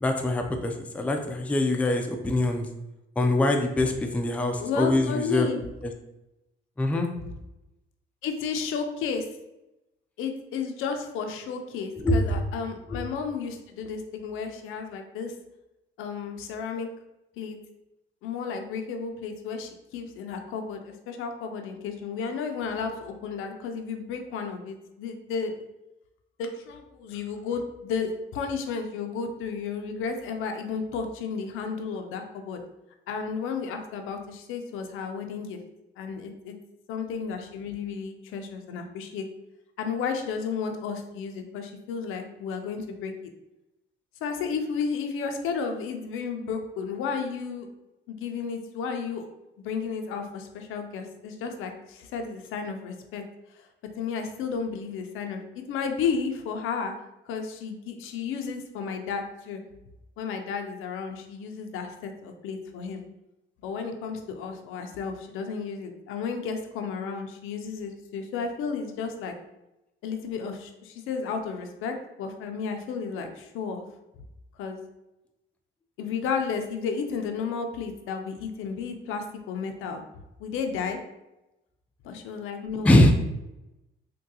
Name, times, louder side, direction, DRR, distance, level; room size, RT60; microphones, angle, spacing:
voice 1, 0.0-2.7 3.2-5.5 5.8-5.9 6.8-7.1 12.0-12.4 12.9-13.0 82.8-83.1, left 1 dB, 5° left, 4 dB, 0.3 m, -23 dB
voice 2, 4.6-5.6 8.2-9.3 10.2-15.3 16.0-16.9 17.4-17.6 18.2-25.5 26.4-32.6 33.1-35.6 36.0-36.5 36.9-39.3 39.8-43.1 44.2-47.7 48.1-49.3 49.6-53.2 53.6-53.7 54.0-56.9 57.3-59.6 60.2-63.0 63.6-69.3 70.0-73.8 74.6-74.8 76.0-80.0 80.4-81.0 82.0-83.1, left 5 dB, 85° left, 5 dB, 0.5 m, -33 dB
3.6 x 2.2 x 2.7 m, 0.93 s
cardioid pair, 110°, 20 cm